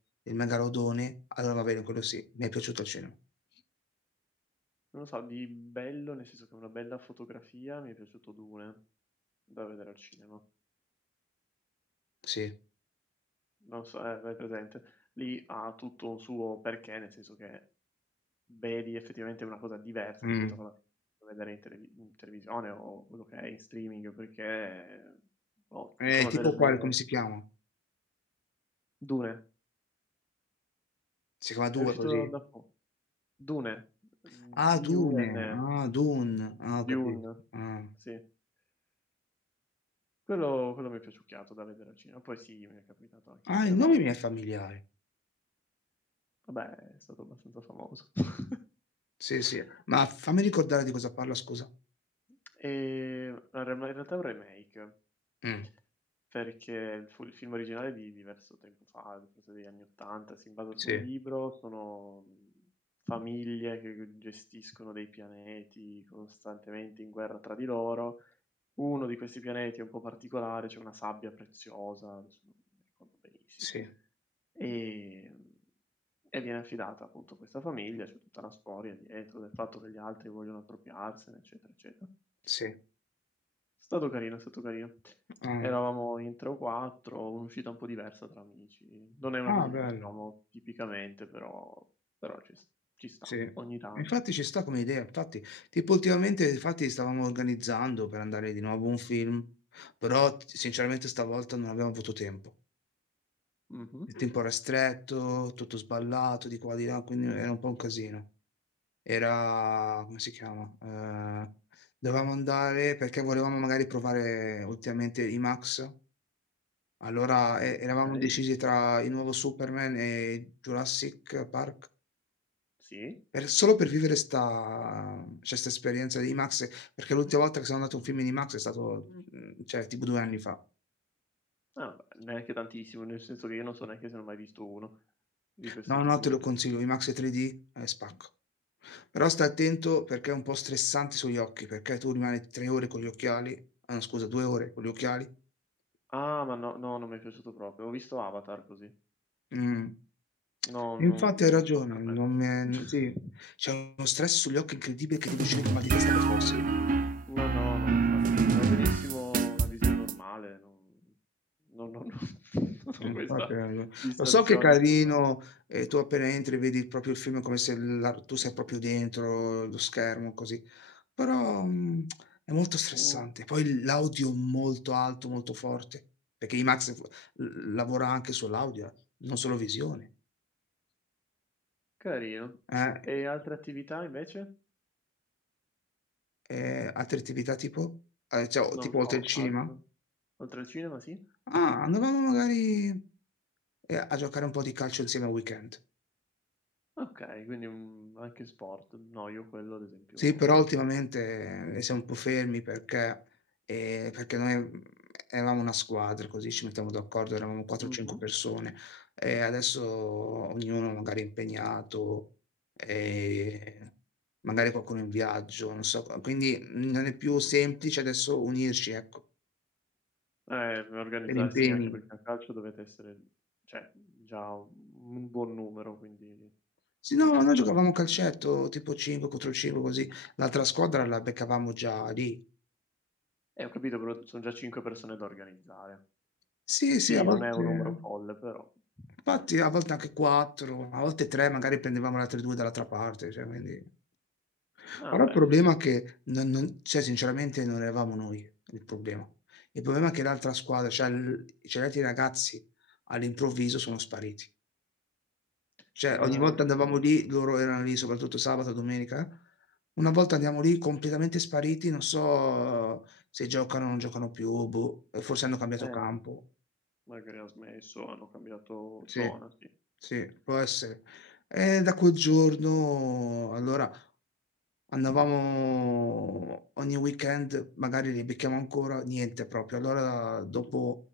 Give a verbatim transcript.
Il megalodone? Allora va bene, quello sì, mi è piaciuto al cinema. Non lo so, di bello, nel senso che è una bella fotografia, mi è piaciuto Dune, da vedere al cinema. Sì. Non so, eh, hai presente? Lì ha tutto un suo perché, nel senso che vedi effettivamente una cosa diversa rispetto a Mh. quella che puoi vedere in televi in televisione o quello che è in streaming, perché, boh, ci Ehm, sono delle tipo quale? Come belle si chiama? Dune. Si chiama È due uscito così? da po Dune, Ah, Dune. D-U-N-E. Ah, Dune. Ah, ho capito. Dune, Ah. sì. Quello quello mi è piaciucchiato da vedere al cinema. Poi sì, mi è capitato anche di Ah, il nome mi è vederlo familiare. Vabbè, è stato abbastanza famoso. Sì, sì. Ma fammi ricordare di cosa parla, scusa. Ehm, allora ma in realtà è un remake. Mh. Perché il fu il film originale è di diverso tempo fa, forse degli anni 'ottanta, si basa su un Sì. libro, sono, mhmm, famiglie che gestiscono dei pianeti costantemente in guerra tra di loro. Uno di questi pianeti è un po' particolare, c'è una sabbia preziosa, adesso non mi ricordo benissimo. Sì. Ehm, e viene affidata appunto a questa famiglia, c'è tutta una storia dietro del fatto che gli altri vogliono appropriarsene, eccetera, eccetera. Sì. Stato carino, è stato carino. Ah. Eravamo in tre o quattro, un'uscita un po' diversa tra amici. Non è una Ah, cosa che bello. facciamo tipicamente, però però ci s ci sta Sì. ogni tanto. Infatti ci sta come idea, infatti. Tipo ultimamente infatti stavamo organizzando per andare di nuovo a un film, però t sinceramente stavolta non abbiamo avuto tempo. Mh-mh. Il tempo era stretto, tutto sballato di qua di là, quindi era un po' un casino. Era come si chiama? Ehm, dovevamo andare perché volevamo magari provare ultimamente IMAX. Allora e eravamo Okay. indecisi tra il nuovo Superman e Jurassic Park. Sì. Per solo per vivere 'sta ceh 'sta esperienza di IMAX, perché l'ultima volta che siamo andati a un film in IMAX è stato, mhmm, cioè tipo due anni fa. Ah, beh, neanche tantissimo, nel senso che io non so neanche se ne ho mai visto uno di questo No, no, tipo te lo qui. consiglio, IMAX tre D è spacco. Però stai attento perché è un po' stressante sugli occhi, perché tu rimani tre ore con gli occhiali ah no scusa, due ore con gli occhiali. Ah, ma no no, non mi è piaciuto proprio. Ho visto Avatar così. Mh. No, non Infatti hai non fa ragione, per me. non mi è sì, c'è uno stress sugli occhi incredibile che devi uscire col mal di testa per forza. No, no, no, infatti. Va benissimo una visione normale, non no no no non ho Infatti questa hai ragione. Lo so che è fissazione con carino e tu appena entri vedi proprio il film come se la tu sei proprio dentro lo schermo così, però, mhmm, è molto Mh. stressante. Poi l'audio molto alto, molto forte, perché IMAX f l lavora anche sull'audio eh, non solo visione. Carino. Eh. E altre attività invece? Ehm, altre attività tipo? Ehm, cioè o Non tipo oltre il so, cinema? altro. Oltre al cinema, sì? Ah, andavamo magari, ehm, a giocare un po' di calcio insieme a weekend. Okay, quindi, mhmm, anche sport. No, io quello ad Sì, però esempio ultimamente siamo un po' fermi perché ehm, perché noi, mhmm, eravamo una squadra, così ci mettiamo d'accordo, eravamo quattro o cinque Mh-mh. persone e adesso ognuno magari è impegnato, ehm, magari qualcuno è in viaggio, non so, quindi non è più semplice adesso unirci, ecco. Eh, per Per organizzarsi anche impegni. perché a calcio dovete essere cioè già un buon numero, quindi Sì, no, noi giocavamo a difficilmente calcetto tipo cinque contro cinque così, l'altra squadra la beccavamo già lì. Eh, ho capito, però son già cinque persone da organizzare. Sì, sì, a Sì, non è un numero volte folle, però Infatti a volte anche quattro, a volte tre, magari prendevamo le altre due dall'altra parte, cioè quindi Ah, Però il beh, ci problema sta. che non non cioè sinceramente non eravamo noi il problema. Il problema è che l'altra squadra, cioè l cioè gli altri ragazzi all'improvviso sono spariti. Cioè ogni Ah, volta andavamo okay. lì, loro erano lì soprattutto sabato, domenica, una volta andiamo lì completamente spariti, non so se giocano o non giocano più, boh, e forse hanno cambiato Eh, campo. magari han smesso, hanno cambiato Sì, zona, sì. sì, può essere. E da quel giorno allora andavamo ogni weekend, magari li becchiamo ancora, niente proprio. Allora dopo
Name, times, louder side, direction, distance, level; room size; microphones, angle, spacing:
voice 1, 0.3-3.1 12.3-12.5 20.2-20.6 26.0-27.4 31.4-32.3 34.6-37.2 37.5-37.9 43.5-44.8 49.2-51.7 55.4-55.7 60.9-61.0 73.6-73.9 82.5-82.7 85.4-85.7 89.5-90.1 93.2-93.5 94.0-99.4 99.7-102.4 104.2-108.2 109.1-111.5 112.0-115.9 117.0-121.7 123.3-130.6 135.6-138.3 138.8-143.6 143.9-145.3 149.5-150.0 151.0-153.2 153.6-156.6 163.0-172.1 172.5-176.0 176.4-178.9 179.2-180.1 182.7-183.0 186.5-187.9 188.3-189.7 191.5-193.0 193.9-195.7 200.2-203.2 203.7-204.8 205.3-212.2 212.8-213.9 214.4-219.0 221.3-222.0 227.0-232.4 236.7-238.0 239.3-243.8 244.8-248.4 248.7-249.3 249.5-252.6 253.1-254.5 256.0-259.3 260.0-263.0 263.3-266.4 269.1-269.3 270.0-274.0 274.9-281.0, left 4 dB, 60° left, 0.5 m, -29 dB
voice 2, 4.9-8.8 9.5-10.4 13.6-17.6 18.5-20.7 21.2-25.2 25.7-26.9 29.0-29.4 31.8-32.6 33.4-33.8 34.2-35.6 36.7-37.4 38.0-38.2 40.3-44.0 46.5-48.6 49.3-49.6 52.6-54.9 56.3-62.5 63.1-68.3 68.8-72.3 73.0-73.1 73.5-73.6 74.6-75.5 76.3-81.4 81.8-81.9 83.9-85.1 85.6-90.3 90.7-91.8 92.2-92.6 93.0-94.1 103.7-104.1 118.0-118.3 122.8-123.2 131.8-134.9 135.6-135.9 146.1-148.9 150.7-151.6 152.1-152.2 152.6-153.1 157.3-161.1 161.7-163.7 164.0-165.2 172.9-173.2 182.0-184.5 188.7-189.8 190.4-191.2 197.0-200.2 207.8-208.2 220.5-223.2 223.7-226.5 227.2-227.7 233.6-236.0 237.1-238.6 239.0-239.1 244.9-245.4 256.1-257.0 265.8-266.2 267.1-269.5, left 1 dB, 10° left, 0.5 m, -40 dB
sound 1, 155.3-160.2, right 4 dB, 50° right, 0.5 m, -26 dB
13.0 x 6.7 x 2.2 m
head